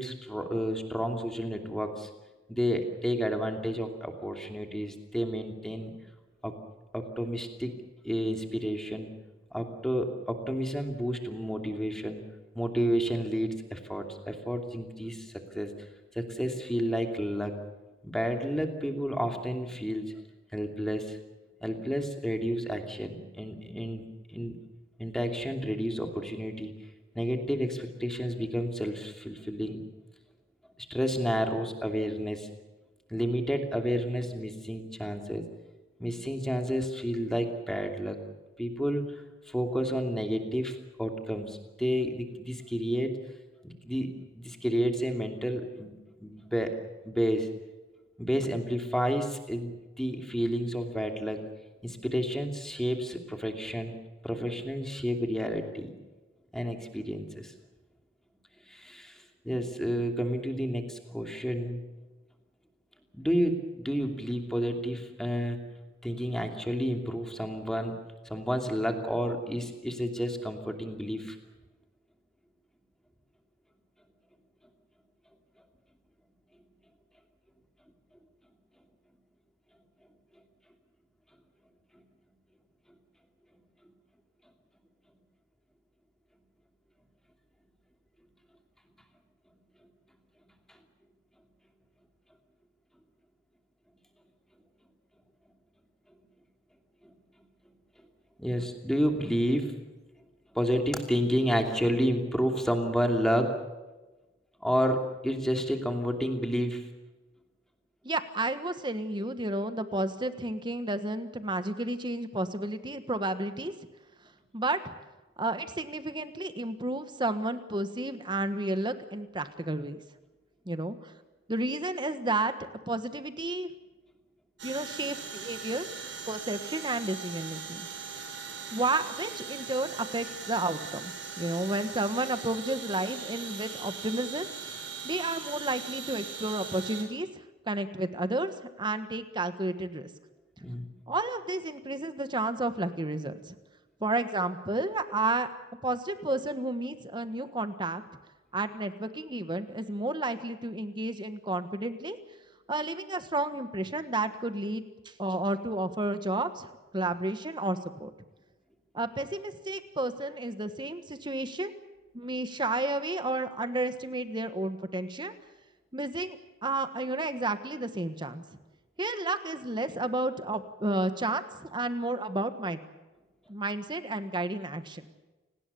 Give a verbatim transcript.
stro- uh, strong social networks. They take advantage of opportunities. They maintain op- optimistic uh, inspiration. Opto- optimism boosts motivation. Motivation leads efforts. Efforts increase success. Success feel like luck. Bad luck people often feel helpless. Helpless reduce action. In in in Interaction reduce opportunity. Negative expectations become self fulfilling. Stress narrows awareness. Limited awareness, missing chances. Missing chances feel like bad luck. People focus on negative outcomes. They, they this creates the, this creates a mental ba- base. Base amplifies uh, the feelings of bad luck. Inspiration shapes perfection. Perfection shape reality and experiences. Yes, uh, coming to the next question. Do you do you believe positive uh, thinking actually improves someone someone's luck, or is is it just comforting belief? Yes. Do you believe positive thinking actually improves someone's luck, or it's just a comforting belief? Yeah, I was telling you, you know, the positive thinking doesn't magically change possibility probabilities, but uh, it significantly improves someone perceived and real luck in practical ways. You know, the reason is that positivity, you know, shapes behavior, perception, and decision making, why, which in turn affects the outcome. You know, when someone approaches life in with optimism, they are more likely to explore opportunities, connect with others, and take calculated risks. Mm. All of this increases the chance of lucky results. For example, a, a positive person who meets a new contact at networking event is more likely to engage in confidently, uh, leaving a strong impression that could lead uh, or to offer jobs, collaboration, or support. A pessimistic person is the same situation, may shy away or underestimate their own potential, missing uh, uh, you know exactly the same chance. Here, luck is less about op- uh, chance and more about mind mindset and guiding action.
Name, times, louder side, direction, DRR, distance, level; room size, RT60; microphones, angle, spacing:
voice 1, 0.0-2.1 2.5-5.9 6.4-6.5 6.9-7.7 8.0-9.1 9.5-12.2 12.5-15.7 16.1-17.5 18.0-20.1 20.5-21.2 21.6-24.6 25.0-26.7 27.1-29.8 30.9-32.5 33.1-35.4 36.0-38.2 38.6-39.0 39.5-43.2 43.6-46.7 47.0-47.5 48.2-51.4 51.8-53.9 54.2-55.9 56.5-57.5 58.7-61.8 63.1-65.6 66.0-68.0 68.2-71.4 81.9-82.0 98.4-99.7 100.5-103.5 104.6-105.0 105.2-106.9 140.6-140.9, equal, 5° left, 3 dB, 2.8 m, -30 dB
voice 2, 108.0-113.8 114.5-114.9 115.4-120.0 120.7-121.1 121.5-123.7 124.6-125.9 126.3-127.9 128.7-134.7 135.0-137.3 137.7-140.1 141.1-143.5 144.0-145.5 145.8-148.0 148.5-152.2 152.7-158.1 158.9-161.7 162.1-165.3 165.9-168.4 169.0-172.8 173.5-175.0, right 2 dB, 25° right, 10 dB, 1.4 m, -32 dB
Military Aircraft Ambient Noise, 124.6-137.0, right 6 dB, 80° right, 5.7 m, -40 dB
29.0 x 19.0 x 7.0 m, 1.1 s
head